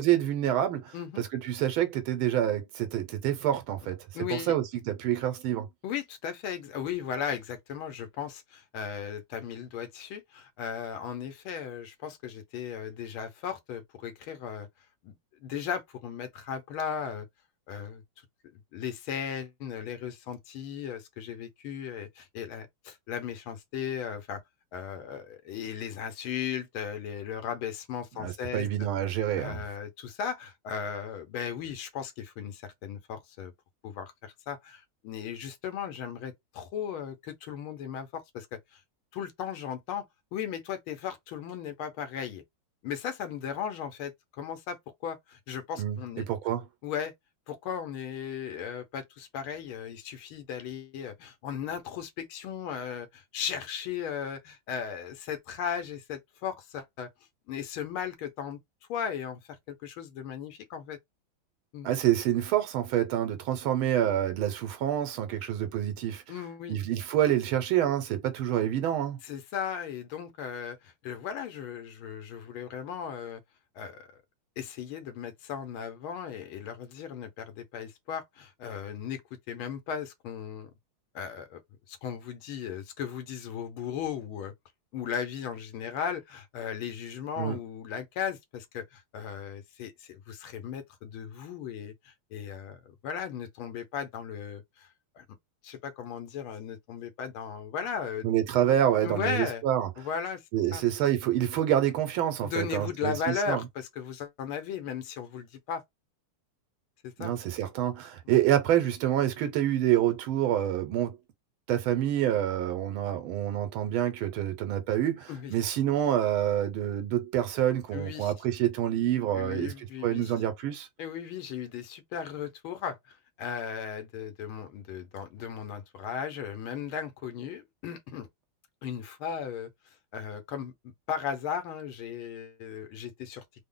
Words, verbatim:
Oser être vulnérable Mmh mh. parce que tu sachais que tu étais déjà tu étais tu étais forte, en fait. C'est pour ça Oui. aussi que tu as pu écrire ce livre. Oui, tout à fait, exa oui, voilà, exactement, je pense, heu, tu as mis le doigt dessus. Heu, en effet, heu, je pense que j'étais, heu, déjà forte pour écrire, heu, déjà pour mettre à plat, heu heu, toutes les scènes, les ressentis, heu, ce que j'ai vécu et et la la méchanceté, heu, enfin, heu et les insultes, les le rabaissement sans Ouais, c'est pas cesse, évident à gérer, hein. heu, tout ça. Heu, beh, oui, je pense qu'il faut une certaine force, heu, pour pouvoir faire ça. Mais justement, j'aimerais trop, heu, que tout le monde ait ma force parce que tout le temps j'entends: «Oui, mais toi, tu es forte, tout le monde n'est pas pareil». Mais ça, ça me dérange, en fait. Comment ça? Pourquoi? Je pense Mmh qu'on et est pourquoi? ouais, pourquoi on est, heu, pas tous pareils? Heu, il suffit d'aller, heu, en introspection, heu, chercher, heu heu, cette rage et cette force, heu et ce mal que tu as en toi et en faire quelque chose de magnifique, en fait. Mmh. Ah, c'est c'est une force, en fait, hein, de transformer, heu, de la souffrance en quelque chose de positif. Mmh, oui. Il il faut aller le chercher, hein, c'est pas toujours évident, hein. C'est ça et donc heu heu, voilà, je je je voulais vraiment, heu heu, essayer de mettre ça en avant et et leur dire: «Ne perdez pas espoir, heu, n'écoutez même pas ce qu'on, heu, ce qu'on vous dit, heu, ce que vous disent vos bourreaux ou heu, ou la vie en général, heu, les jugements Mmh. ou la case parce que, heu, c'est c'est vous serez maître de vous et et heu, voilà, ne tombez pas dans le» hem, je sais pas comment dire, heu, ne tombez pas dans voilà, heu Dans les travers, ouais, dans le ouais, désespoir. voilà, c'est C'est ça. c'est ça, il faut il faut garder confiance, en fait, hein, Donnez-vous de c'est la aussi ça. valeur parce que vous en avez, même si on vous le dit pas. C'est ça. Non, c'est certain Mmh. et et après, justement, est-ce que tu as eu des retours, heu, bon, ta famille, heu, on a on entend bien que te tu en as pas eu, Oui. mais sinon, heu, de d'autres personnes qui ont qui Oui. ont apprécié ton livre, heu, Oui, est-ce que tu oui, pourrais oui. nous en dire plus? Et oui, oui, j'ai eu des super retours, heu, de de mon de dans de mon entourage, heu, même d'inconnus. Une fois, heu heu, comme par hasard, hein, j'ai, heu, j'étais sur Tik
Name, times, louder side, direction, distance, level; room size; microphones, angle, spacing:
voice 1, 0.0-4.0 4.3-5.7 28.2-29.6 45.8-46.0 46.3-46.6 61.8-66.2 66.7-69.2 87.4-87.6 98.2-99.9 100.5-103.6 107.2-111.2 111.7-119.7 120.0-120.9, right 11 dB, 85° right, 1.5 m, -27 dB
voice 2, 4.1-4.5 5.8-14.7 15.0-17.3 17.7-18.0 18.5-24.4 24.7-28.9 29.3-33.5 33.8-38.5 38.7-38.8 39.1-40.0 40.3-42.4 42.8-44.8 45.0-46.3 46.8-47.1 47.5-57.1 57.5-58.6 58.9-61.0 61.7-61.9 66.3-66.8 69.2-73.4 73.7-74.2 74.6-79.2 79.5-80.7 81.1-81.6 81.9-84.5 84.9-94.9 95.1-95.2 95.6-98.3 99.0-99.6 100.0-100.4 100.7-100.8 102.4-105.8 107.0-107.3 115.3-115.5 117.9-118.3 119.3-120.3 121.0-128.3 128.8-129.7 130.1-133.4, left 8 dB, 80° left, 1.6 m, -36 dB
3.6 x 2.0 x 3.7 m
omnidirectional pair, 2.3 m